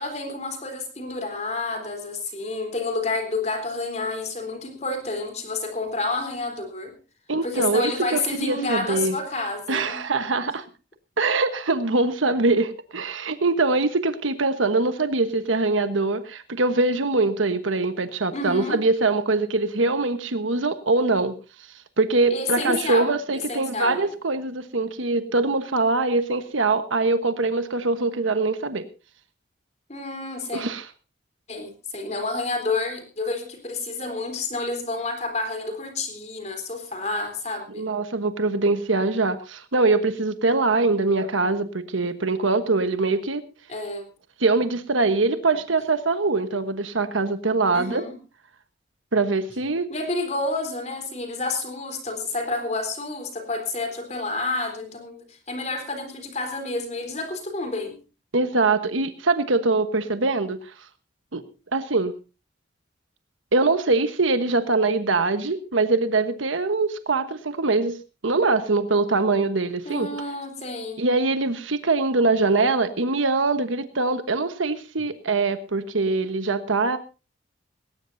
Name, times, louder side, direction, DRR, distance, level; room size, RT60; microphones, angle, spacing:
voice 1, 0.0-6.9 7.4-10.0 18.3-18.8 22.3-24.1 29.9-30.6 31.5-37.8 43.7-44.1 47.7-48.2 49.9-58.0 69.9-71.0 75.0-75.1, left 3 dB, 35° left, 7 dB, 3.7 m, -29 dB
voice 2, 7.3-9.1 9.7-10.6 11.2-21.3 22.0-28.8 30.5-30.9 37.7-43.4 44.4-48.0 49.1-49.9 58.3-60.7 61.3-61.4 61.7-62.1 63.5-68.0 68.2-70.1 71.0-77.0, right 3 dB, 85° right, 10 dB, 1.2 m, -23 dB
19.0 x 18.5 x 2.7 m, 0.32 s
head